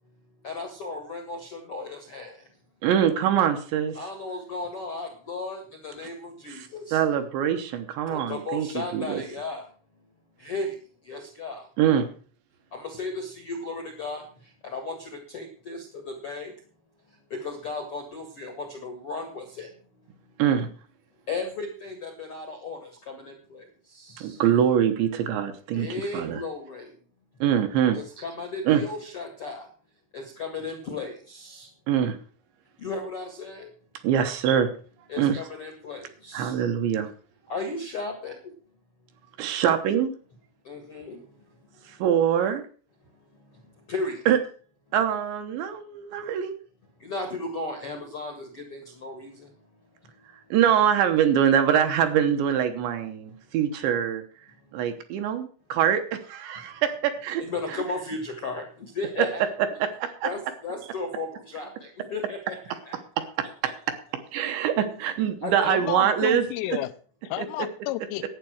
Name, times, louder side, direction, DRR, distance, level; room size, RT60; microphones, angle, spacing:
voice 1, 0.4-2.3 3.9-7.0 8.1-9.6 10.4-10.7 11.1-11.9 12.7-14.2 14.6-16.5 17.3-19.7 21.3-23.6 23.9-24.4 25.7-26.8 27.9-29.7 30.1-31.7 32.8-33.7 35.1-36.5 37.5-38.4 40.6-41.2 43.9-44.2 47.0-49.5 57.4-59.5 60.2-62.9 64.9-65.0 65.4-65.7, left 3 dB, 60° left, 3 dB, 1.5 m, -35 dB
voice 2, 2.8-4.0 6.5-9.2 11.8-12.1 20.4-20.7 24.2-25.9 26.1-26.4 27.4-28.0 28.7-28.8 31.9-32.2 34.0-34.7 35.2-35.4 36.3-37.1 39.4-40.1 41.9-42.6 44.3-44.4 44.9-46.5 50.5-54.2 54.7-57.8 59.6-60.3 63.2-63.9 64.3-66.5 67.4-67.5, right 9 dB, 75° right, 7 dB, 3.0 m, -24 dB
voice 3, 65.7-66.9 67.3-68.2, left 16 dB, 85° left, 10 dB, 3.4 m, -31 dB
12.0 x 8.9 x 6.4 m, 0.43 s
omnidirectional pair, 5.7 m